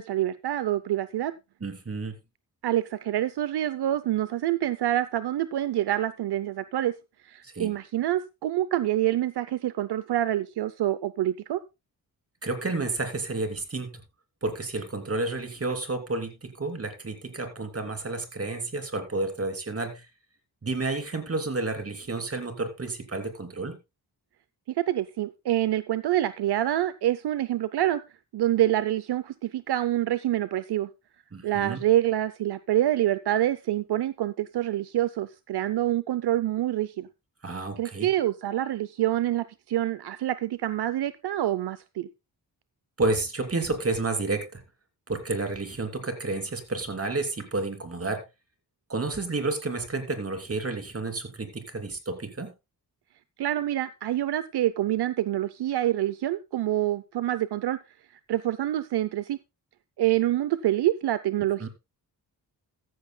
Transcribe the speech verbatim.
nuestra libertad o privacidad. Ujú. Al exagerar esos riesgos, nos hacen pensar hasta dónde pueden llegar las tendencias actuales. ¿Te Sí. imaginas cómo cambiaría el mensaje si el control fuera religioso o político? Creo que el mensaje sería distinto, porque si el control es religioso o político, la crítica apunta más a las creencias o al poder tradicional. Dime, ¿hay ejemplos donde la religión sea el motor principal de control? Fíjate que sí, en el cuento de la criada es un ejemplo claro, donde la religión justifica un régimen opresivo. Las Ujú. reglas y la pérdida de libertades se imponen en contextos religiosos, creando un control muy rígido. Ah, ok. ¿Crees que usar la religión en la ficción hace la crítica más directa o más sutil? Pues yo pienso que es más directa, porque la religión toca creencias personales y puede incomodar. ¿Conoces libros que mezclen tecnología y religión en su crítica distópica? Claro, mira, hay obras que combinan tecnología y religión como formas de control, reforzándose entre sí. En Un Mundo Feliz, la tecnología Ujú.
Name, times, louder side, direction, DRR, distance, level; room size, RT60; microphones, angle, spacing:
voice 1, 0.0-1.3 2.6-6.9 7.2-11.6 24.7-28.0 28.3-30.9 31.4-37.1 37.8-42.1 53.4-57.8 58.3-59.4 60.0-61.7, right 13 dB, 75° right, 15 dB, 0.6 m, -26 dB
voice 2, 1.6-2.2 7.4-7.7 12.4-14.0 14.4-20.1 20.6-23.8 31.3-31.8 37.4-38.1 43.0-44.6 45.1-48.2 48.9-52.5 61.6-61.7, right 3 dB, 35° right, 6 dB, 2.7 m, -30 dB
14.0 x 14.0 x 2.2 m, 0.25 s
wide cardioid pair, 95°, 40 cm